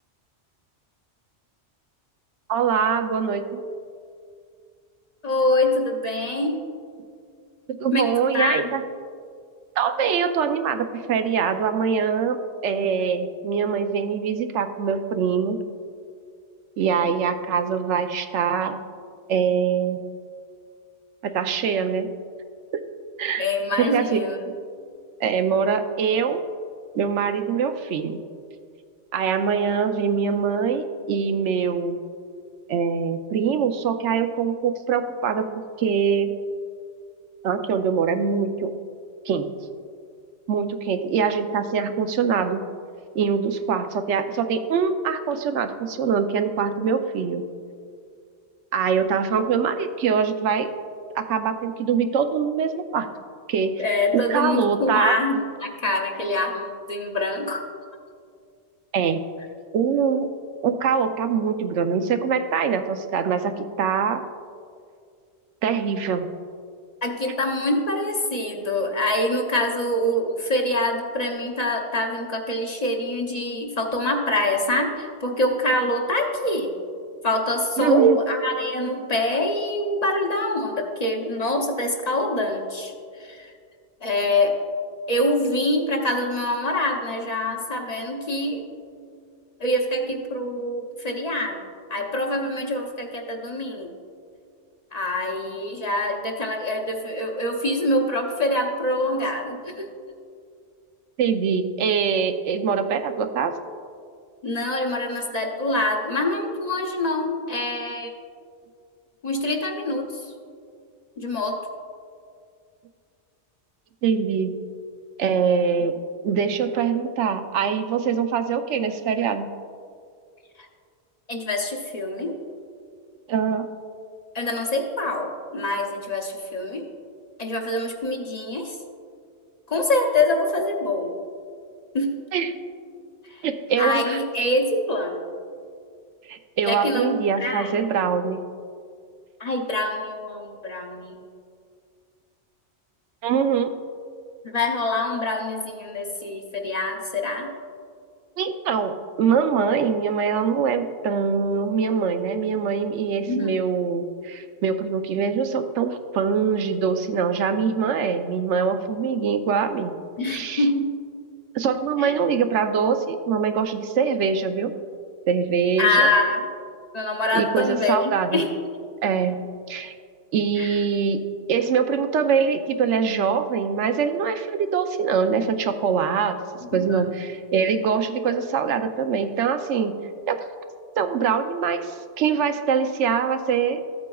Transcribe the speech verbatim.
Olá, boa noite. Oi, tudo bem? Tudo Como é que tu bom? E aí, tá? tá? Tô bem, eu tô animada pro feriado. Amanhã é, minha mãe vem me visitar com meu primo. E aí a casa vai estar, é, vai estar cheia, né? Eu Porque assim, imagino. é, mora eu, meu marido e meu filho. Aí amanhã vem minha mãe e meu é, primo, só que aí eu tô um pouco preocupada porque aqui onde eu moro é muito quente. Muito quente. E a gente tá sem ar-condicionado em um dos quartos. Só tem, ar- só tem um ar-condicionado funcionando, que é no quarto do meu filho. Aí eu tava falando com meu marido que hoje a gente vai acabar tendo que dormir todo mundo no mesmo quarto. Porque É, o todo mundo calor com tá. ar na cara, aquele arzinho branco. É. O, o calor tá muito grande. Não sei como é que tá aí na tua cidade, mas aqui tá terrível. Aqui tá muito parecido. Aí, no caso, o, o feriado pra mim tá, tá vindo com aquele cheirinho de faltou uma praia, sabe? Porque o calor tá aqui. Falta só a areia no pé e o barulho da onda, porque, nossa, tá escaldante. É, eu vim pra casa do meu namorado, né? Já sabendo que eu ia ficar aqui pro feriado. Aí provavelmente eu vou ficar aqui até domingo. Aí já daquela. Eu, eu fiz o meu próprio feriado prolongado. Entendi. É, ele mora perto da tua casa? Não, ele mora na cidade do lado. Mas não é muito longe, não. É uns trinta minutos de moto. Entendi. É, deixa eu perguntar. Aí vocês vão fazer o quê nesse feriado? A gente vai assistir filme. Ah, Eu ainda não sei qual, mas a gente vai assistir filme. A gente vai fazer umas comidinhas. Com certeza eu vou fazer bolo. eu, Aí é esse o plano. eu Já que não. aprendi a fazer brownie. Ai, brownie, eu amo brownie. Uhum. Vai rolar um browniezinho nesse feriado, será? Então, mamãe, minha mãe, ela não é tão minha mãe, né? Minha mãe e esse Uhum. meu meu primo que vem não são tão fãs de doce, não. Já minha irmã é. Minha irmã é uma formiguinha igual a mim. Só que mamãe não liga pra doce, mamãe gosta de cerveja, viu? Cerveja Ah, meu e namorado coisa salgada. também. É. E esse meu primo também, ele, tipo, ele é jovem, mas ele não é fã de doce, não. Ele não é fã de chocolate, essas coisas, não. Ele gosta de coisa salgada também. Então, assim, é um brownie, mas quem vai se deliciar vai ser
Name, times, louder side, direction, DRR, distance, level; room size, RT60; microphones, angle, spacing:
voice 1, 2.5-3.6 7.8-8.8 9.8-12.4 12.6-15.6 16.8-18.8 19.3-20.0 21.2-22.1 22.7-22.8 23.2-23.4 23.8-24.2 25.2-26.4 26.9-28.2 29.1-32.0 32.7-36.3 37.4-38.7 39.3-39.5 40.5-42.6 43.1-47.4 48.7-50.7 51.1-53.1 53.5-53.8 54.1-55.2 58.9-59.2 59.7-60.3 60.6-64.2 65.6-66.3 77.8-78.2 101.2-103.5 114.0-114.6 115.2-116.0 116.2-119.5 123.3-123.7 132.3-132.5 133.4-134.2 136.3-138.4 143.2-143.8 148.4-159.9 160.3-160.7 161.5-164.7 165.3-166.1 167.3-168.4 169.0-169.9 170.3-171.2 171.5-176.4 176.7-180.0 180.3-180.4 181.0-183.8, right 6 dB, 90° right, 8 dB, 0.9 m, -23 dB
voice 2, 5.2-6.6 7.9-8.7 23.4-24.4 53.8-57.7 67.0-76.7 77.2-82.9 83.2-83.5 84.0-84.6 85.1-88.7 89.6-91.6 91.9-94.0 94.9-99.9 104.4-108.1 109.2-110.2 111.2-111.6 121.3-122.4 124.3-126.9 127.4-128.8 129.7-131.2 131.9-132.2 133.2-133.4 133.8-135.2 136.6-137.8 139.4-141.2 144.4-147.5 153.3-153.6 160.2-160.9 162.0-162.1 165.8-166.5 166.9-168.5 170.6-170.7 176.7-177.0, left 1 dB, 40° left, 2 dB, 0.7 m, -25 dB
13.5 x 8.3 x 2.3 m, 2.2 s
omnidirectional pair, 1.2 m